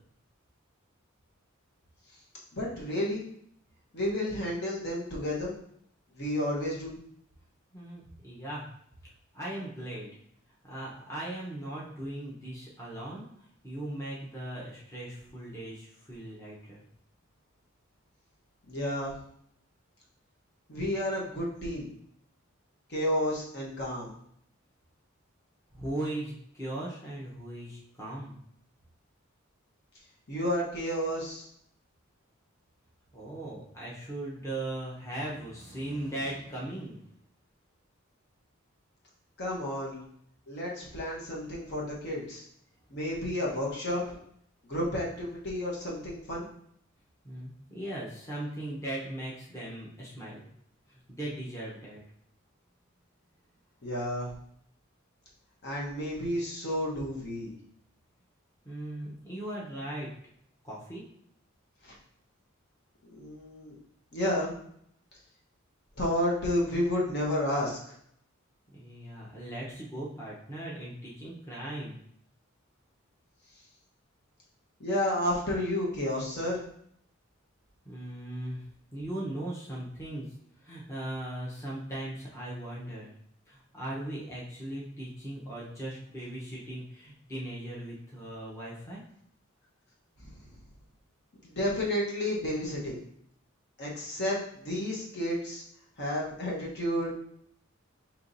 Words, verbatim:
But really, we will handle them together. We always do. Hmm, yeah, I am glad. Uh, I am not doing this alone. You make the stressful days feel lighter. Yeah, we are a good team. Chaos and calm. Who is chaos and who is calm? You are chaos. Oh, I should uh, have seen that coming. Come on, let's plan something for the kids. Maybe a workshop, group activity, or something fun. Hmm. Yes, something that makes them smile. They deserve that. Yeah, and maybe so do we. Hmm, you are right. Coffee? Mm, yeah, thought uh, we would never ask. Yeah, let's go partner in teaching crime. Yeah, after you, chaos, sir. Hmm, you know some things. Uh, sometimes I wonder, are we actually teaching or just babysitting teenager with uh, Wi-Fi? Definitely babysitting. Except these kids have attitude.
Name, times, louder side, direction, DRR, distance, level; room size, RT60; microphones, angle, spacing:
voice 1, 2.5-3.2 3.9-5.5 6.1-7.0 18.7-19.1 20.7-21.9 22.9-24.1 30.3-31.5 39.4-40.0 40.5-42.4 42.9-44.2 44.6-46.4 53.8-54.3 55.6-57.5 61.8-61.9 63.1-63.8 64.1-64.5 66.0-67.9 74.8-76.6 90.2-90.4 91.4-93.0 93.8-95.6 96.0-97.2, left 1 dB, 55° left, -4 dB, 1.2 m, -31 dB
voice 2, 7.7-8.7 9.3-10.1 10.6-13.2 13.6-16.8 25.7-28.4 33.1-37.1 47.2-50.4 50.9-52.0 58.6-60.1 60.6-61.0 68.7-72.0 77.8-78.6 78.9-80.3 80.6-83.1 83.5-89.0, right 1 dB, 15° left, -6 dB, 0.9 m, -38 dB
5.6 x 3.0 x 2.7 m, 0.69 s
head